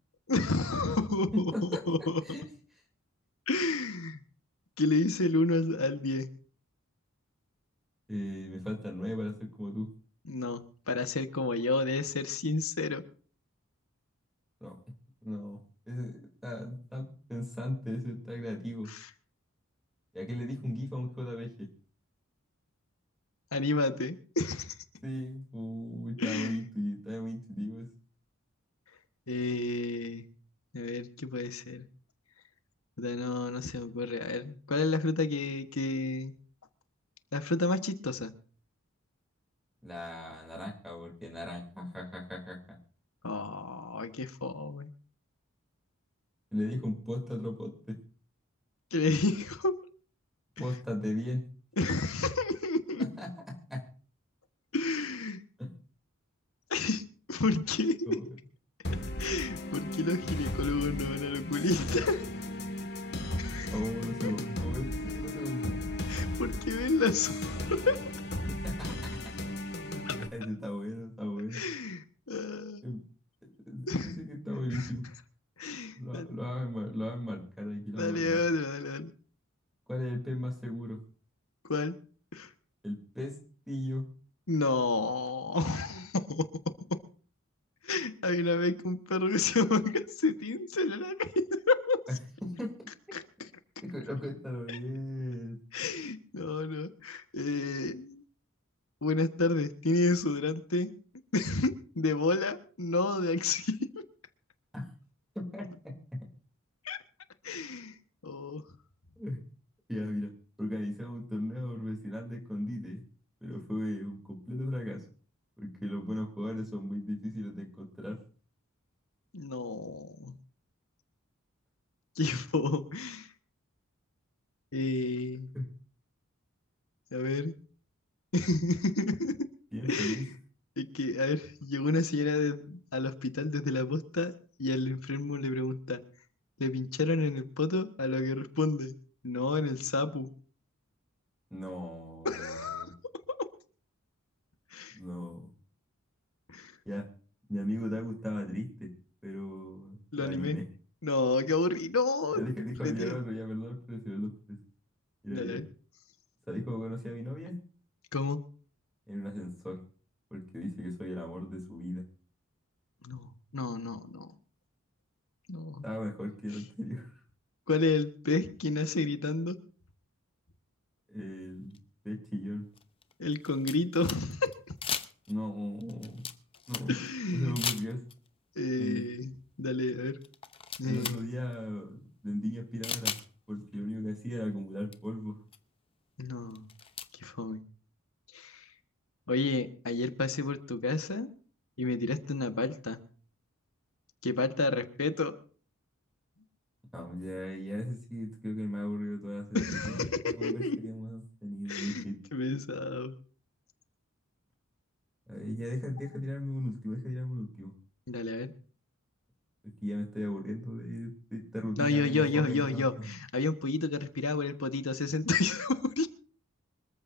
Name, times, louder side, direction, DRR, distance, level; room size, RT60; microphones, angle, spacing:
voice 1, 0.3-1.5 1.9-2.2 3.5-4.2 4.8-6.3 10.3-13.0 23.5-24.7 26.2-26.6 29.3-30.3 30.7-31.9 33.0-36.4 37.3-38.3 43.2-44.9 48.9-49.7 50.6-50.7 51.8-53.1 54.7-55.4 56.7-58.2 59.2-62.2 63.4-63.7 64.2-64.3 66.1-68.0 70.1-70.2 71.5-72.8 73.9-74.1 74.7-74.9 75.6-76.3 78.0-79.1 81.7-81.9 82.3-82.5 84.5-86.5 86.9-87.0 87.8-92.0 93.1-93.2 94.7-94.8 95.7-98.2 99.0-100.9 101.3-103.9 106.8-107.0 107.4-107.9 108.2-108.6 119.3-120.3 122.2-123.3 124.7-125.5 127.1-127.5 128.3-129.5 129.9-130.2 130.8-134.3 134.6-136.0 136.6-138.9 139.2-140.3 142.2-142.8 144.7-144.9 146.5-146.7 150.1-150.6 151.0-152.5 152.8-153.2 155.3-155.7 158.1-158.4 163.0-164.3 165.5-165.8 167.7-169.6 173.2-174.5 176.9-177.6 178.6-179.3 179.6-180.2 180.8-181.3 186.2-186.7 187.2-187.6 188.3-188.7 189.3-191.3 191.8-193.0 194.2-195.3 199.5-200.8 201.7-202.0 202.3-203.1 208.1-208.5 211.8-216.1, left 3 dB, 90° left, 9 dB, 1.4 m, -30 dB
voice 2, 1.3-2.4 8.1-9.9 14.6-14.8 15.2-15.6 15.9-18.9 20.1-21.7 25.0-27.9 39.8-42.8 46.5-48.0 50.6-51.4 53.0-53.3 53.7-53.9 55.6-55.7 58.1-58.2 58.9-59.0 63.7-65.7 68.5-69.2 70.1-71.7 72.8-73.0 73.7-75.0 76.0-78.4 79.9-81.0 82.8-83.4 83.7-84.1 92.4-92.8 93.8-95.6 104.7-104.9 105.3-105.9 109.2-109.4 109.9-110.3 110.6-113.0 113.4-115.0 115.6-118.2 122.3-122.4 125.5-125.7 129.7-130.2 141.5-142.9 144.9-145.5 146.8-147.1 147.5-148.9 149.2-150.6 152.3-154.6 155.2-155.6 156.5-157.5 159.1-159.8 160.3-162.0 165.8-167.1 171.1-171.8 172.0-172.7 175.3-176.2 176.7-176.9 177.3-178.0 178.8-179.0 180.8-183.2 183.5-185.4 196.9-202.2 205.3-207.7 209.8-213.1, left 1 dB, ahead, 0 dB, 3.0 m, -37 dB
sound 1, 58.8-70.3, left 1 dB, 50° left, 1.9 m, -36 dB
sound 2, 171.7-171.8 172.7-174.6 174.8-175.4 175.8-177.1 177.6-178.3 179.7-179.8 180.2-181.2 181.5-181.6 182.8-183.3 184.5-184.6 184.9-185.0 185.5-185.6 186.5-187.1, left 7 dB, 25° left, 0.7 m, -36 dB
25.5 x 14.0 x 2.7 m, 0.41 s
head